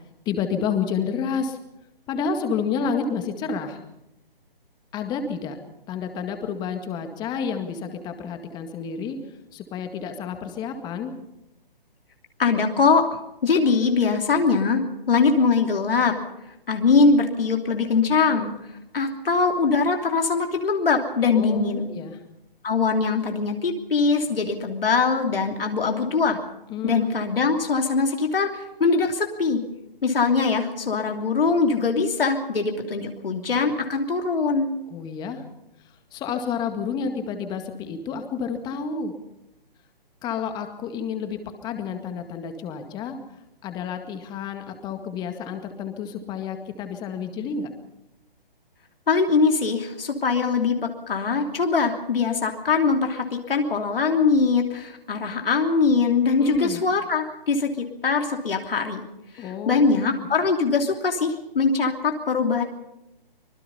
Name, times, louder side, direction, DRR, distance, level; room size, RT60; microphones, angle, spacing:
voice 1, 0.3-1.6 2.1-3.8 4.9-5.6 5.9-9.2 9.5-11.1 21.2-22.2 26.7-27.0 34.9-35.4 36.1-39.1 40.2-43.2 43.6-47.7 56.4-56.8 59.4-60.0, left 6 dB, 15° left, 7 dB, 1.9 m, -30 dB
voice 2, 12.4-13.0 13.4-16.1 16.7-18.5 18.9-21.9 22.6-26.4 26.8-29.6 30.0-34.8 49.1-59.0 59.3-62.6, left 4 dB, 70° left, 3 dB, 3.1 m, -22 dB
25.0 x 20.5 x 5.6 m, 0.90 s
hypercardioid pair, 150°, 29 cm